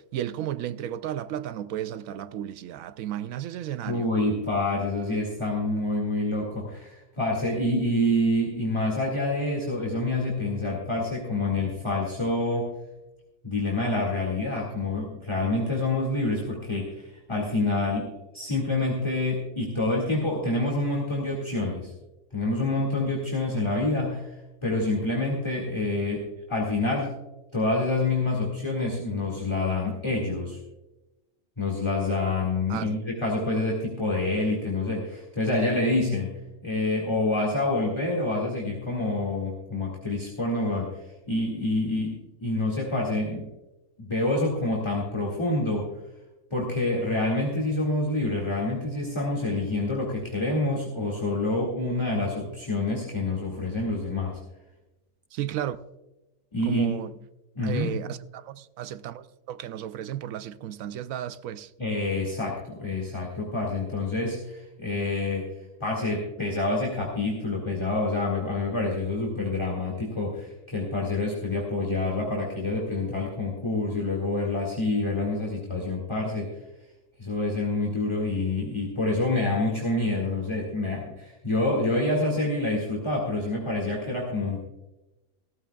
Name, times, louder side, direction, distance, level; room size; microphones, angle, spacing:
voice 1, 0.1-4.1 32.7-32.9 55.3-55.8 56.7-57.1 57.6-61.7, right 11 dB, 70° right, 0.9 m, -34 dB
voice 2, 3.8-12.7 13.4-21.9 22.3-24.4 24.6-27.2 27.5-30.6 31.6-36.3 36.6-41.0 41.3-43.5 44.0-45.9 46.5-54.4 56.5-56.9 57.6-57.9 61.8-65.5 65.8-76.5 77.2-84.6, left 2 dB, 20° left, 2.0 m, -27 dB
16.0 x 14.0 x 2.3 m
omnidirectional pair, 1.5 m